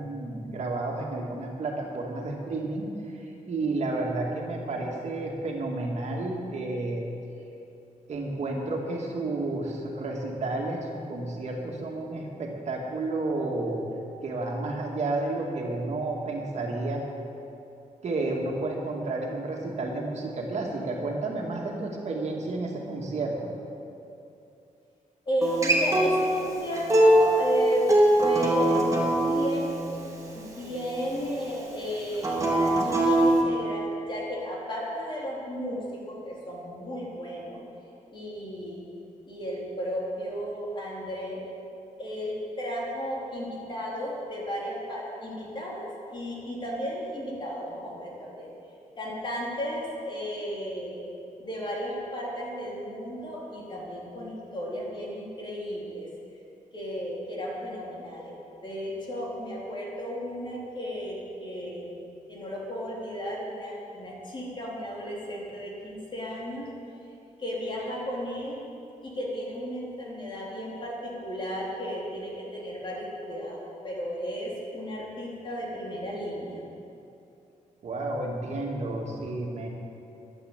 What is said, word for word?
grabados en algunas plataformas de streaming y la verdad que me parece fenomenal. Eh, encuentro que sus recitales, sus conciertos son un espectáculo que va más allá de lo que uno pensaría que uno puede encontrar en un recital de música clásica. Cuéntame más de tu experiencia en ese concierto. Eh, ese concierto eh, fue bien, bien eh, eh, ya que aparte de los músicos que son muy buenos y, y el propio André, él trajo invitados de varias partes, invitados y, y también invitados, hombres también, cantantes eh, de varias partes del mundo y también con historias bien increíbles que, que eran fenomenales. De hecho, me acuerdo una que, que, que no lo puedo olvidar, una, una chica, una adolescente de quince años que viaja con él y que tiene una enfermedad bien particular que tiene que tener varios cuidados, pero es un artista de primera línea. Wow, entiendo, sí, me,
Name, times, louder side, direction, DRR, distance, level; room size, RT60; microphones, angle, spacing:
voice 1, 0.0-7.0 8.1-13.8 14.2-17.0 18.0-23.4 77.8-79.7, right 2 dB, 55° right, -1 dB, 2.3 m, -31 dB
voice 2, 25.3-27.8 28.2-28.9 29.3-29.8 30.3-37.6 38.1-38.9 39.3-41.4 42.0-48.5 49.0-51.0 51.4-56.1 56.7-62.0 62.3-66.7 67.4-68.6 69.0-76.6, equal, 35° left, -4 dB, 3.7 m, -34 dB
Acoustic guitar, 25.4-30.6 32.2-33.4, right 1 dB, 25° right, 2.3 m, -22 dB
11.5 x 11.0 x 8.2 m, 2.7 s
wide cardioid pair, 125°, 14 cm